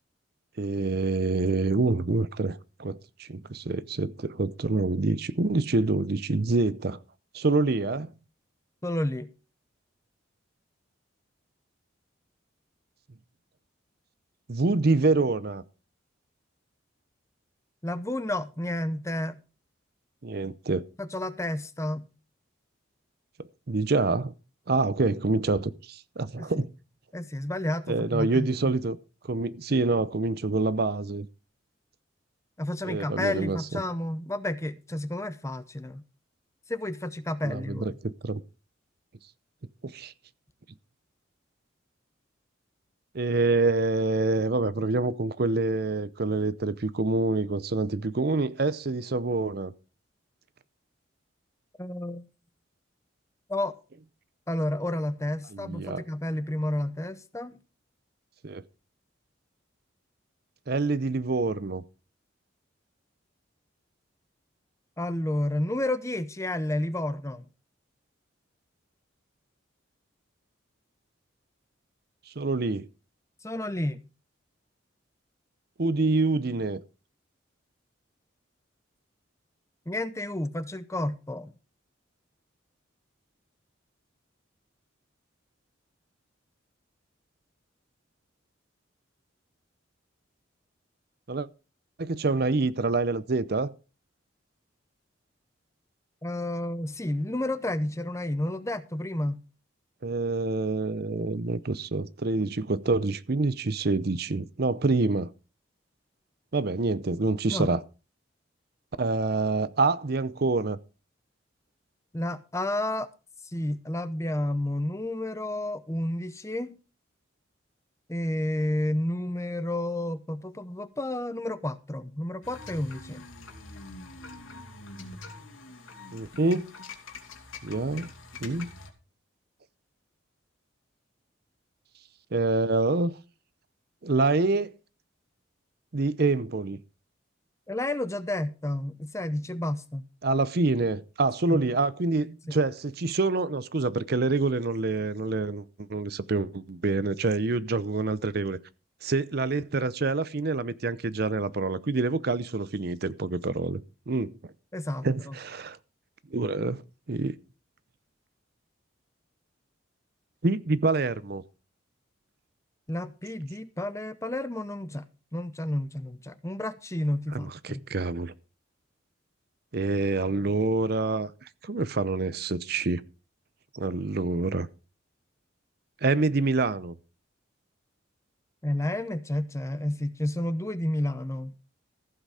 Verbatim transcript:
E uno, due, tre, quattro, cinque, sei, sette, otto, nove, dieci, undici e dodici. Z. Solo lì, eh? Solo lì. V di Verona. La V no, niente. Niente. Faccio la testa. Di già? Ah, ok, è cominciato. Eh sì, è sbagliato. Eh, no, io di solito comi- sì, no, comincio con la base. La facciamo i Eh, va bene, capelli, ma se... facciamo. Vabbè che, cioè, secondo me è facile. Se vuoi ti faccio i No, capelli vedrai ora. che tra... E vabbè, proviamo con quelle, con le lettere più comuni, consonanti più comuni. S di Savona. Eh, no. Allora, ora la testa. Abbiamo fatto i Aia. capelli, prima ora la testa. Sì. L di Livorno. Allora, numero dieci, L, Livorno. Solo lì. Sono lì. U di Udine. Niente U, faccio il corpo. Non è che c'è una I tra la L e la Z? Eh, sì, il numero tredici era una I, non l'ho detto prima. Eh, non lo so, tredici, quattordici, quindici, sedici. No, prima. Vabbè, niente, non ci No, sarà. Eh, A di Ancona. la A, sì, l'abbiamo numero undici e numero, pa, pa, pa, pa, pa, numero quattro. Numero quattro e undici. Mhm. Vediamo. Mm. Eh, la E di Empoli. E la E l'ho già detta, sedici e basta. Alla fine, ah, solo Sì, lì. Ah, quindi, sì. cioè, se ci sono, no, scusa, perché le regole non le, non le, non le sapevo bene, cioè io gioco con altre regole. Se la lettera c'è alla fine, la metti anche già nella parola, quindi le vocali sono finite, in poche parole. Mm. Esatto. Ora, i- P di Palermo. La P di Pale- Palermo non c'è, non c'è, non c'è, non c'è. Un braccino ti Ah, ma che faccio. cavolo. E allora, come fa a non esserci? Allora, M di Milano. E la M c'è, c'è. Eh sì, ci sono due di Milano.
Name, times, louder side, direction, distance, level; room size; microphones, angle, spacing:
voice 1, 0.6-7.0 7.3-8.1 14.5-15.6 20.2-20.8 23.7-24.3 24.7-26.7 27.9-29.0 29.2-31.3 32.8-33.6 37.4-38.4 39.9-40.1 43.1-49.7 55.5-56.0 58.4-58.6 60.7-61.8 72.4-72.9 75.8-76.8 91.3-91.5 92.0-93.7 100.0-105.3 106.5-107.8 109.0-110.8 126.1-126.7 127.6-128.1 128.4-128.7 132.3-133.1 134.0-134.7 135.9-136.8 140.2-148.6 149.0-153.8 154.1-154.3 155.0-155.8 156.3-156.8 157.1-157.4 160.4-161.4 167.3-168.3 169.7-171.3 171.6-173.0 173.7-174.7 176.0-176.9, right 3 dB, 50° right, 0.7 m, -26 dB
voice 2, 8.8-9.3 17.8-19.4 21.0-22.0 26.4-26.6 27.1-28.7 32.6-36.0 36.7-38.0 51.8-52.3 53.5-53.7 54.5-57.6 65.0-67.4 73.4-74.0 79.9-81.5 96.2-99.4 107.5-107.7 112.1-113.1 113.4-116.7 118.1-123.2 137.7-140.0 141.5-141.6 142.5-142.6 154.7-155.3 162.9-165.1 165.3-167.8 178.6-181.5, left 1 dB, 15° left, 0.7 m, -31 dB
sound 1, 122.4-128.9, left 3 dB, 90° left, 2.9 m, -44 dB
15.0 x 7.9 x 5.0 m
head